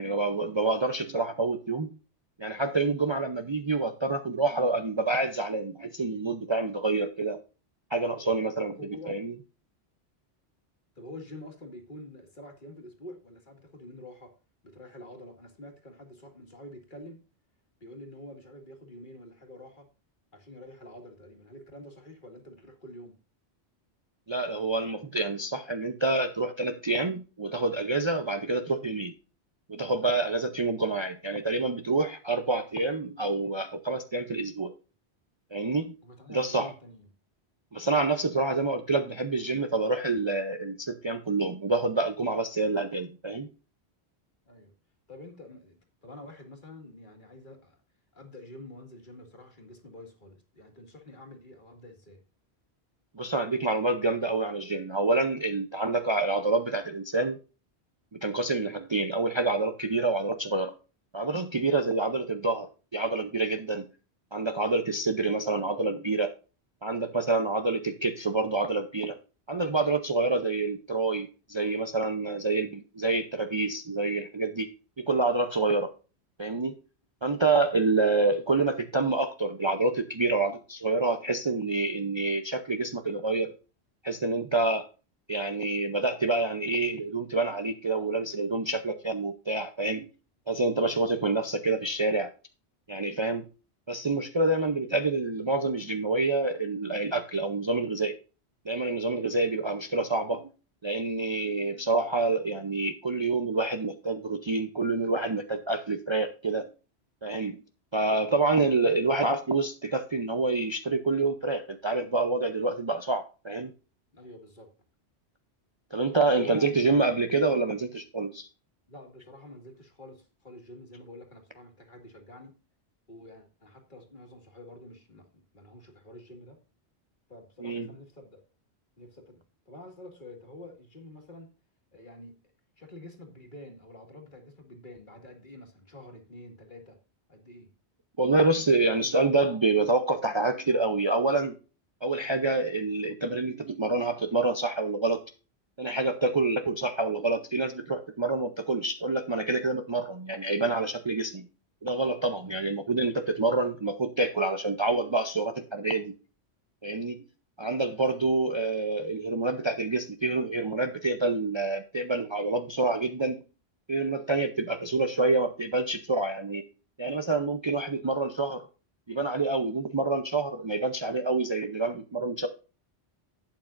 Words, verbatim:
يعني ما ب- ما بقدرش بصراحه افوت يوم. يعني حتى يوم الجمعه لما بيجي واضطر اخد راحه ببقى ببقى قاعد زعلان، بحس ان المود بتاعي متغير كده، حاجه ناقصاني مثلا في طب البيت، هو فاهمني؟ طب هو الجيم اصلا بيكون سبع ايام في الاسبوع ولا ساعات بتاخد يومين راحه بتريح العضله؟ انا سمعت كان حد صح من صحابي بيتكلم بيقول لي ان هو مش عارف بياخد يومين ولا حاجه راحه عشان يريح العضله تقريبا. هل الكلام ده صحيح ولا انت بتروح كل يوم؟ لا لا، هو المفروض يعني الصح ان انت تروح ثلاث ايام وتاخد اجازه وبعد كده تروح يومين وتاخد بقى اجازه في يوم الجمعه عادي، يعني تقريبا بتروح اربع ايام او او خمس ايام في الاسبوع، فاهمني؟ ده وبتريح اليومين الصح. التانيين. بس انا عن نفسي بصراحه زي ما قلت لك بحب الجيم، فبروح ال- الست ايام كلهم وباخد بقى الجمعه بس هي اللي اجازه، فاهم؟ ايوه. طب انت طب انا واحد مثلا يعني عايز أ- ابدا جيم وانزل جيم بصراحه عشان جسمي بايظ خالص، يعني تنصحني اعمل ايه او ابدا ازاي؟ بص انا هديك معلومات جامده قوي عن الجيم. اولا انت عندك العضلات بتاعت الانسان بتنقسم لحاجتين، اول حاجه عضلات كبيره وعضلات صغيره. العضلات الكبيره زي عضله الظهر، دي عضله كبيره جدا. عندك عضله الصدر مثلا عضله كبيره. عندك مثلا عضله الكتف برضو عضله كبيره. عندك بقى عضلات صغيره زي التراي، زي مثلا زي ال- زي الترابيز، زي الحاجات دي، دي كلها عضلات صغيره، فاهمني؟ فانت ال- كل ما تهتم اكتر بالعضلات الكبيره والعضلات الصغيره هتحس ان ان شكل جسمك اتغير. تحس ان انت يعني بدأت بقى يعني ايه الهدوم تبان عليك كده، ولابس الهدوم شكلك حلو وبتاع، فاهم؟ تحس ان انت ماشي واثق من نفسك كده في الشارع، يعني فاهم؟ بس المشكله دايما اللي بتقابل معظم الجيماويه ال- الاكل او النظام الغذائي. دايما النظام الغذائي بيبقى مشكله صعبه، لان بصراحه يعني كل يوم الواحد محتاج بروتين، كل يوم الواحد محتاج اكل فراخ كده، فاهم؟ فطبعا ال- الواحد معاه فلوس تكفي ان هو يشتري كل يوم فراخ، انت عارف بقى الوضع دلوقتي بقى صعب، فاهم؟ ايوه بالظبط. طب انت طب انت نزلت انا جيم قبل كده ولا ما نزلتش خالص؟ لا بصراحه ما نزلتش خالص خالص جيم، زي ما بقول لك انا بصراحه محتاج حد يشجعني. ويعني انا حتى معظم صحابي برضو مش ما ما لهمش في حوار الجيم ده، فبصراحه بس انا امم نفسي ابدا، نفسي ابدا. طب انا عايز اسالك سؤال، طب هو الجيم مثلا يعني شكل جسمك بيبان او العضلات بتاعت جسمك بتبان بعد قد ايه؟ مثلا شهر اتنين تلاته؟ قد ايه؟ والله بص، يعني السؤال ده بيتوقف تحت حاجات كتير قوي. اولا اول حاجه التمارين اللي انت بتتمرنها بتتمرن صح ولا غلط. ثاني حاجه بتاكل تاكل صح ولا غلط. في ناس بتروح تتمرن وما بتاكلش، تقول لك ما انا كده كده بتمرن يعني هيبان على شكل جسمي. ده غلط طبعا، يعني المفروض ان انت بتتمرن المفروض تاكل علشان تعوض بقى السعرات الحراريه دي، فاهمني؟ عندك برضو آه، الهرمونات بتاعت الجسم. في هرمونات بتقبل آه، بتقبل العضلات بسرعه جدا. في هرمونات تانية بتبقى كسولة شويه ما بتقبلش بسرعه. يعني يعني مثلا ممكن واحد يتمرن شهر يبان عليه قوي، ممكن يتمرن شهر ما يبانش عليه قوي زي اللي كان بيتمرن شهر.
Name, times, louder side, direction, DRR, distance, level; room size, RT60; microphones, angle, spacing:
voice 1, 0.0-1.9 2.4-7.4 7.9-8.8 9.1-9.3 24.3-29.1 29.7-34.7 35.5-35.9 36.3-36.7 37.7-43.5 53.1-57.4 58.1-60.7 61.1-63.9 64.3-66.3 66.8-69.2 69.5-74.7 75.0-75.9 76.4-76.8 77.2-83.5 84.0-84.9 85.3-90.1 90.5-92.3 92.9-93.4 93.9-98.1 98.7-100.5 100.8-106.7 107.2-107.6 107.9-113.7 115.9-118.5 127.6-127.9 138.2-141.6 142.0-145.2 145.8-151.5 151.8-156.1 156.8-157.3 157.6-163.4 163.9-166.6 167.0-168.7 169.1-172.5, right 3 dB, 30° right, 7 dB, 0.6 m, -27 dB
voice 2, 8.8-9.2 11.0-14.3 14.6-17.2 17.8-19.9 20.3-23.1 36.0-37.1 44.5-44.7 45.1-47.8 48.1-52.2 77.6-77.9 114.1-114.7 116.3-116.7 118.9-122.5 123.1-126.6 127.3-128.4 129.0-131.5 131.9-132.4 132.8-137.0 137.3-137.7 152.4-152.6 158.1-158.2, left 1 dB, 45° left, 4 dB, 2.1 m, -47 dB
11.5 x 8.7 x 2.5 m, 0.33 s
omnidirectional pair, 1.1 m